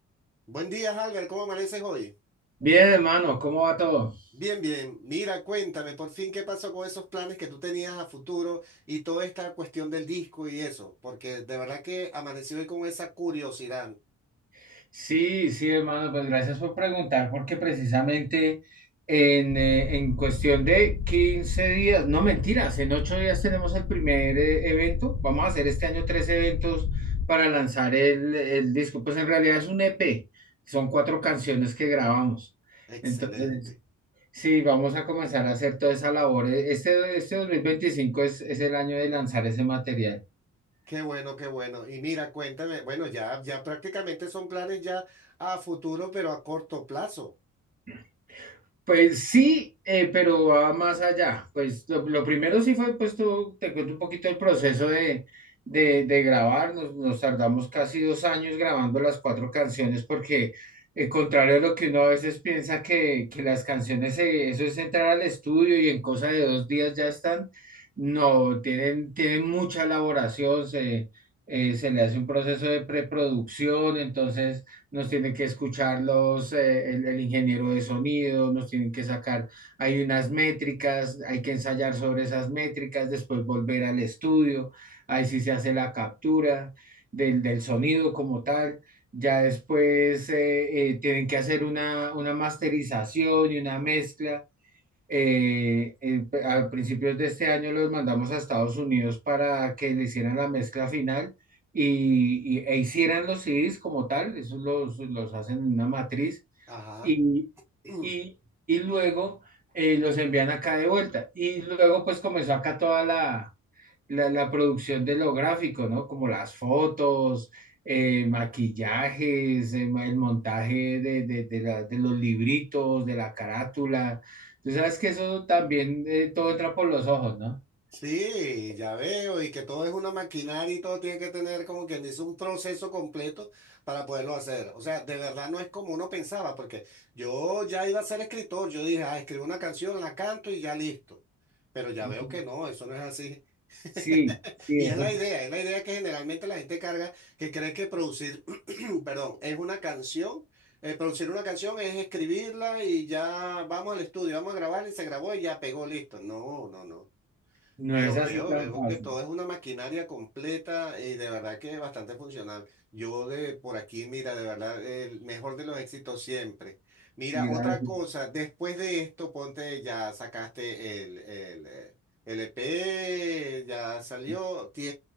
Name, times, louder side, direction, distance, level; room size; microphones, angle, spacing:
voice 1, 0.5-2.1 4.3-13.9 32.9-33.6 40.9-47.3 106.7-107.1 107.8-108.1 127.9-141.2 141.7-143.4 143.7-144.0 144.6-157.0 157.9-162.6 162.9-171.9 172.3-174.9, right 1 dB, 10° right, 1.2 m, -33 dB
voice 2, 2.6-4.2 14.7-30.2 30.7-32.5 33.0-33.7 34.3-40.2 47.9-48.0 48.3-48.5 48.9-60.7 61.0-71.1 71.5-86.7 87.1-88.8 89.1-94.4 95.1-101.3 101.7-106.4 107.0-107.4 108.0-108.3 108.7-109.4 109.7-113.5 114.1-127.5 142.0-142.1 144.0-144.3 144.7-145.1 157.8-159.1 167.3-167.9, right 2 dB, 25° right, 1.6 m, -25 dB
sound 1, 19.5-27.3, left 6 dB, 50° left, 0.7 m, -29 dB
4.4 x 3.2 x 2.5 m
cardioid pair, 70°, 32 cm